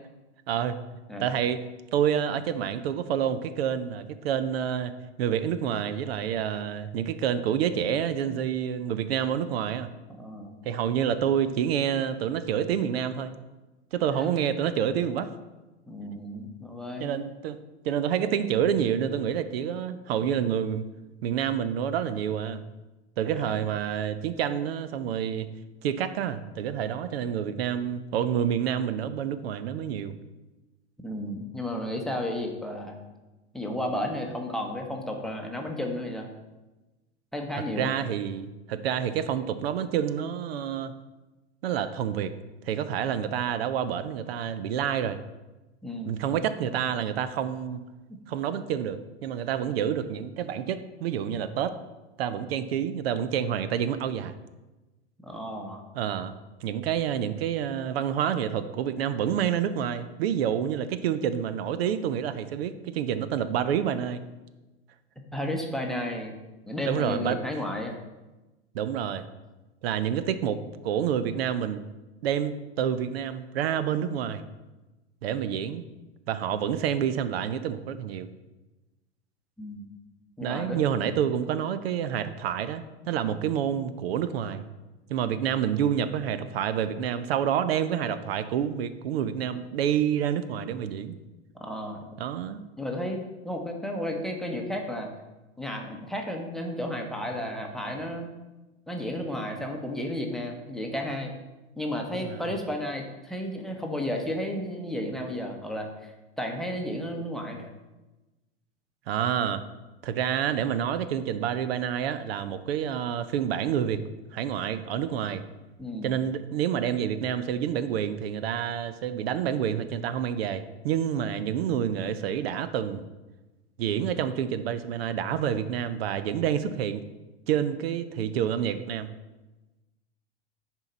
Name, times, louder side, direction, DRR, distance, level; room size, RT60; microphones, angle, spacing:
voice 1, 0.5-0.8 1.2-1.6 1.9-9.9 10.6-13.3 13.9-15.3 17.0-17.6 17.8-20.9 21.2-22.6 23.2-25.5 25.8-30.1 37.8-40.9 41.6-42.3 42.6-45.2 46.1-47.8 48.3-51.8 52.2-54.3 56.0-56.3 56.6-64.2 66.9-67.4 68.7-69.3 69.8-71.8 72.2-74.4 75.2-75.8 76.3-78.3 80.4-84.6 85.1-91.2 92.2-92.6 102.2-102.4 109.1-109.6 110.0-114.0 114.3-115.4 116.0-123.0 123.8-127.0 127.5-129.1, right 9 dB, 60° right, 12 dB, 0.6 m, -28 dB
voice 2, 10.1-10.6 14.1-14.3 15.9-17.1 23.4-23.6 31.0-32.9 33.5-36.3 37.3-37.9 45.8-46.2 48.1-48.2 55.2-55.8 65.3-66.4 66.6-67.9 79.6-79.9 80.4-80.8 91.6-92.0 92.8-95.1 95.6-98.3 98.9-101.3 101.8-107.7 115.8-116.1, left 1 dB, ahead, 2 dB, 1.0 m, -33 dB
10.5 x 4.5 x 4.0 m, 1.1 s
figure-of-eight pair, 90°, 34 cm